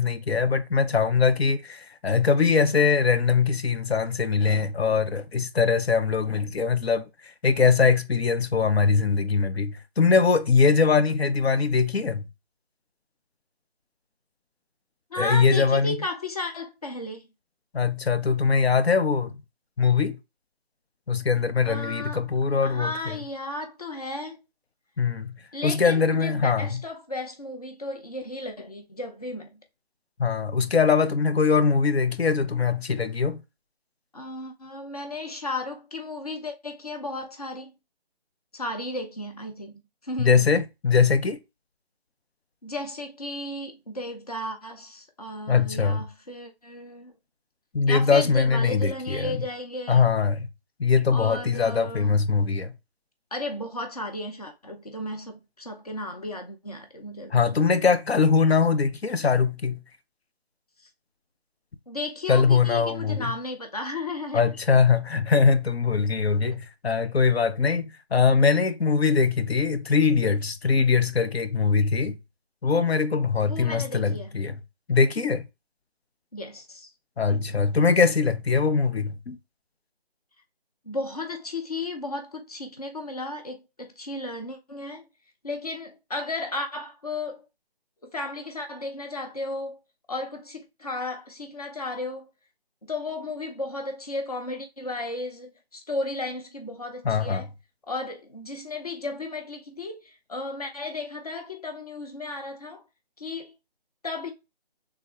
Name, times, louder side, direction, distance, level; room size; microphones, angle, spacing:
voice 1, 0.0-12.3 15.2-16.0 17.7-19.3 19.8-20.2 21.1-23.2 25.0-25.4 25.6-26.8 30.2-33.4 40.2-41.4 45.5-46.1 47.7-49.5 49.9-50.5 50.8-52.7 57.3-59.8 62.3-63.4 64.3-72.2 72.6-74.6 74.9-75.5 77.2-79.4 97.0-97.5, left 5 dB, 80° left, 0.7 m, -22 dB
voice 2, 15.1-17.3 21.7-22.2 22.6-24.4 25.5-29.6 34.1-37.7 38.5-40.4 42.6-47.1 47.9-50.1 51.1-52.2 53.3-57.4 61.9-64.5 73.4-74.4 76.3-76.9 80.9-85.0 85.4-87.4 88.0-89.8 90.1-92.3 92.9-97.5 97.9-102.8 103.2-103.5 104.0-104.3, left 2 dB, 40° left, 0.6 m, -34 dB
3.5 x 2.9 x 3.4 m
figure-of-eight pair, 180°, 31 cm